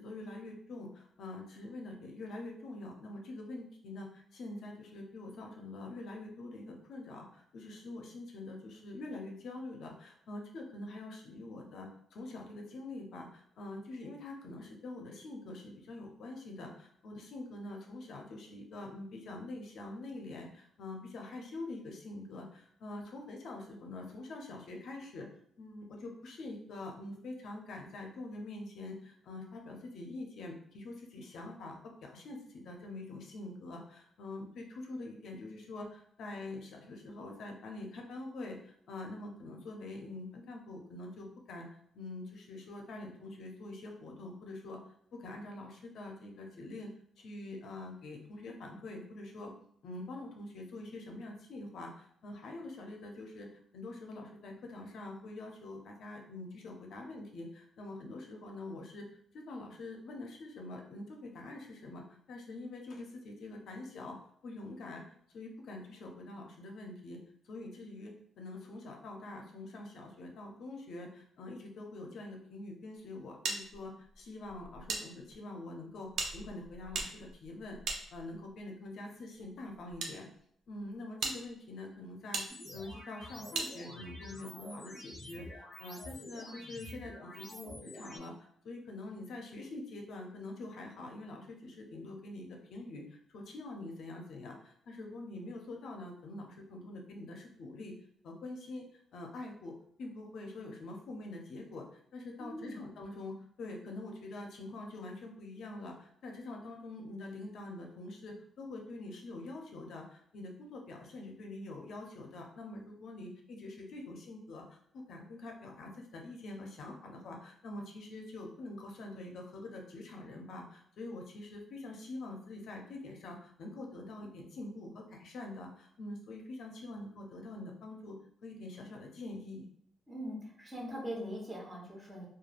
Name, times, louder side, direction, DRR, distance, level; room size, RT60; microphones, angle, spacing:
voice 1, 0.0-25.3 25.6-41.7 41.9-44.8 45.1-46.9 47.2-49.5 49.8-59.1 59.3-64.2 64.4-65.0 65.3-67.2 67.5-77.8 78.1-80.3 80.7-82.4 82.7-97.9 98.2-98.8 99.1-99.7 100.0-101.8 102.1-129.7, left 2 dB, 60° left, 1 dB, 0.5 m, -45 dB
sound 1, 73.4-75.0 75.3-75.4 76.1-78.6 79.4-80.1 80.7-80.8 81.2-81.4 82.3-82.5 83.5-83.7, right 3 dB, 75° right, 0.4 m, -38 dB
sound 2, 82.5-88.2, left 1 dB, 20° left, 1.1 m, -48 dB
voice 2, 102.4-102.8 130.1-132.3, equal, 10° right, -2 dB, 0.7 m, -41 dB
3.0 x 2.2 x 2.4 m, 0.65 s
cardioid pair, 170°, 0 cm